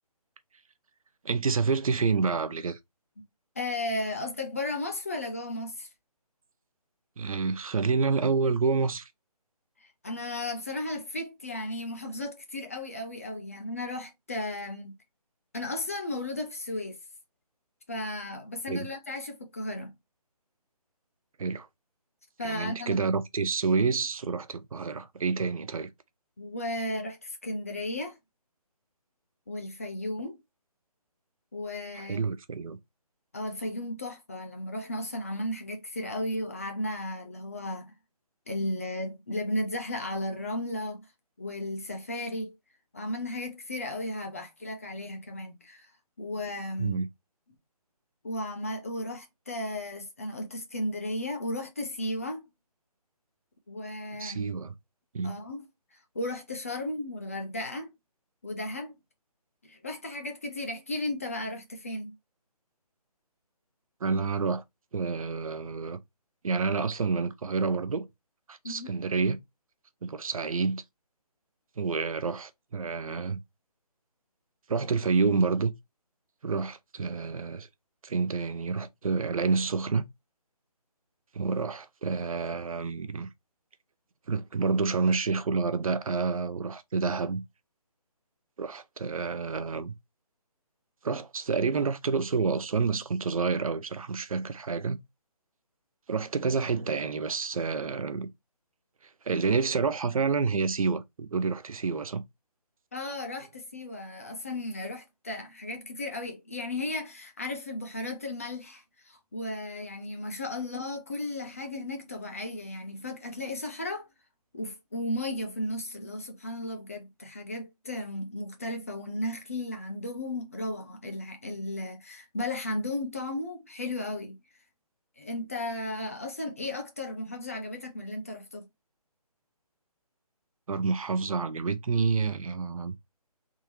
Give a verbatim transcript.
انت سافرتي فين بقى قبل كده؟ آه، قصدك برا مصر ولا جوا مصر؟ آه، خلينا الأول جوه مصر. انا بصراحه لفيت يعني محافظات كتير قوي قوي قوي، يعني انا رحت آم، انا اصلا مولوده في السويس. ف بس انا حلو. دلوقتي عايشه في القاهره. حلو. يعني انت كده فانا رحتي السويس ورحتي القاهرة، ايه تاني طيب؟ ورحت اسكندريه والفيوم و حلو الفيوم. اه الفيوم تحفه. لما روحنا اصلا عملنا حاجات كتير قوي، وقعدنا اللي هو ال- اللي بنتزحلق على الرملة والسفاري، وعملنا حاجات كتيرة قوي هبقى احكي لك عليها كمان. و... مم. وعمل... ورحت، انا قلت اسكندرية ورحت سيوة و سيوة. مم. اه ورحت شرم والغردقة ودهب. رحت حاجات كتير. احكي لي انت بقى رحت فين. أنا رحت آه، يعني أنا أصلا من القاهرة برضو. رحت مهم. اسكندرية وبورسعيد، ورحت آه، رحت الفيوم برضو. رحت آه، فين تاني؟ رحت العين السخنة، ورحت آه، رحت برضه شرم الشيخ والغردقة، ورحت دهب. رحت آه رحت تقريبا رحت الأقصر وأسوان، بس كنت صغير أوي بصراحة مش فاكر حاجة. رحت كذا حتة يعني، بس آه اللي نفسي أروحها فعلا هي سيوة. بتقولي رحت سيوة صح؟ اه، رحت سيوة. اصلا رحت حاجات كتير قوي، يعني هي عارف البحيرات الملح، ويعني ما شاء الله كل حاجة هناك طبيعية، يعني فجأة تلاقي صحراء وف- ومية في النص، اللي هو سبحان الله بجد حاجات مختلفة. والنخل عندهم روعة، الع- البلح عندهم طعمه حلو قوي. انت اصلا ايه اكتر محافظة عجبتك من اللي انت رحته؟ أكتر محافظة عجبتني آه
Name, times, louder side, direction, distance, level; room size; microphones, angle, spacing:
voice 1, 1.2-2.8 7.2-9.1 18.7-18.9 21.4-21.7 22.4-25.9 31.9-32.8 46.8-47.1 54.2-54.7 55.1-55.4 64.0-64.6 64.9-66.0 66.4-68.1 68.5-69.4 70.0-70.8 71.8-73.4 74.7-75.7 76.4-77.7 78.0-80.0 81.3-83.3 84.3-87.4 88.6-89.9 91.0-95.0 96.1-98.3 99.3-102.2 130.7-132.9, right 4 dB, 60° right, 0.6 m, -28 dB
voice 2, 3.6-5.9 9.8-14.9 15.5-17.0 17.9-19.9 22.4-23.0 26.4-28.2 29.5-30.4 31.5-32.2 33.3-37.9 38.5-41.1 41.4-42.6 42.9-45.9 46.2-47.0 48.2-52.4 53.7-54.5 55.2-55.7 55.9-57.9 58.4-59.0 59.6-62.2 68.6-69.0 102.9-114.1 114.5-124.4 125.2-128.7, left 1 dB, 20° left, 0.5 m, -35 dB
3.6 x 2.6 x 2.9 m
hypercardioid pair, 170°, 20 cm